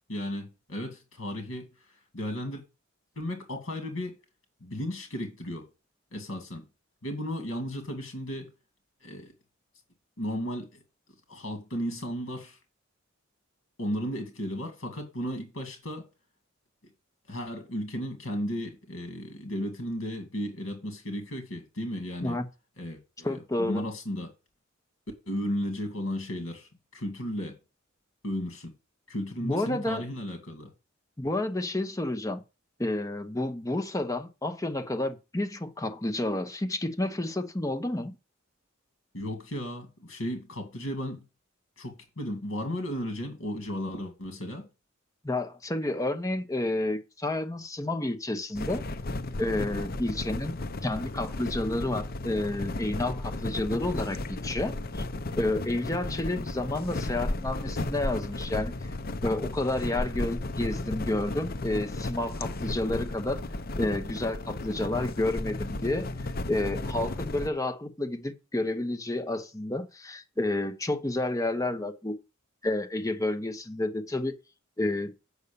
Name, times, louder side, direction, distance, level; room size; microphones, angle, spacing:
voice 1, 0.1-1.7 2.1-2.6 3.2-4.2 4.6-5.7 6.1-6.6 7.0-8.5 9.0-9.3 10.2-10.8 11.3-12.6 13.8-16.1 17.3-22.4 22.8-24.3 25.3-27.6 28.2-28.7 29.1-30.7 39.1-41.2 41.8-44.7, equal, 75° left, 2.3 m, -34 dB
voice 2, 23.2-23.8 29.4-30.0 31.2-32.4 32.8-38.1 45.2-48.8 49.4-50.6 50.8-55.0 55.4-58.7 59.2-63.4 63.8-66.1 66.5-72.1 72.6-74.3 74.8-75.1, left 2 dB, 15° left, 1.0 m, -30 dB
sound 1, 48.5-67.5, left 2 dB, 50° left, 0.7 m, -34 dB
8.1 x 5.5 x 6.9 m
head